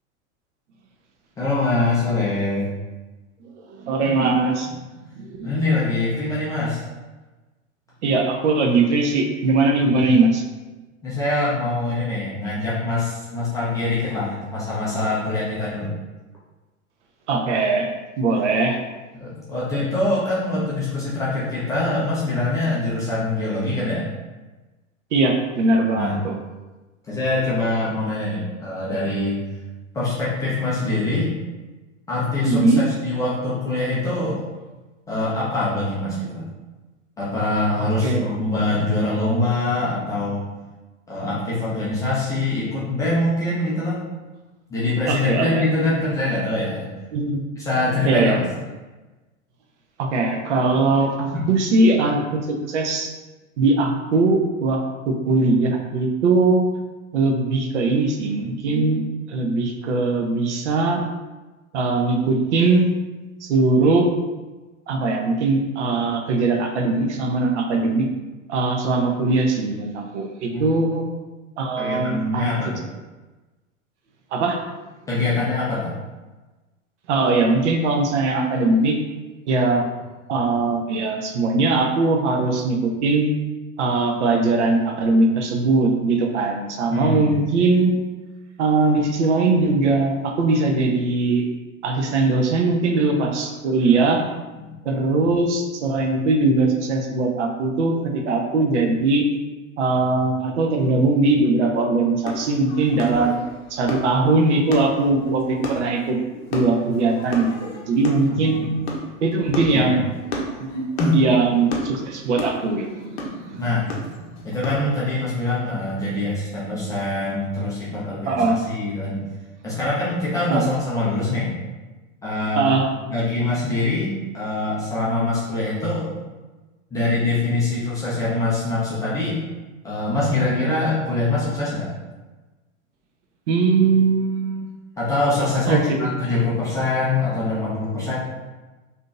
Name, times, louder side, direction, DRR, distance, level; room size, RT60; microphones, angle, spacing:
voice 1, 1.4-2.7 5.4-6.8 9.9-10.1 11.0-15.9 19.1-24.1 25.9-26.2 27.1-29.4 29.9-31.3 32.1-34.4 35.1-36.4 37.2-40.5 41.1-44.0 44.7-46.9 47.6-48.5 51.3-51.4 70.5-70.7 71.8-72.8 75.1-75.9 86.9-87.2 94.6-94.7 108.4-108.7 109.7-110.0 111.0-111.2 113.6-113.9 114.4-119.3 119.6-121.5 122.2-122.6 123.0-126.1 126.9-129.4 129.8-131.9 135.0-138.1, left 2 dB, 10° left, -9 dB, 0.4 m, -24 dB
voice 2, 3.8-4.8 5.2-5.5 8.0-10.4 17.3-17.9 18.2-18.8 25.1-26.3 32.4-32.8 38.0-38.2 45.1-45.6 47.1-47.4 48.0-48.4 50.0-53.1 53.6-56.7 57.1-59.0 59.3-61.0 61.7-62.9 63.4-64.1 64.9-68.1 68.5-71.1 71.6-72.4 74.3-74.6 77.1-79.0 79.5-79.9 80.3-83.3 83.8-88.0 88.6-91.4 91.8-94.2 94.9-99.3 99.8-103.4 103.7-106.2 106.5-108.7 109.2-110.1 110.7-110.9 111.1-113.7 118.3-118.6 120.5-120.6 122.6-122.9 130.5-130.7 133.5-134.7 135.7-136.1, right 3 dB, 55° right, 2 dB, 0.6 m, -20 dB
sound 1, 102.2-114.9, left 1 dB, 45° left, 0.7 m, -33 dB
3.6 x 2.6 x 2.4 m, 1.2 s
figure-of-eight pair, 100°, 41 cm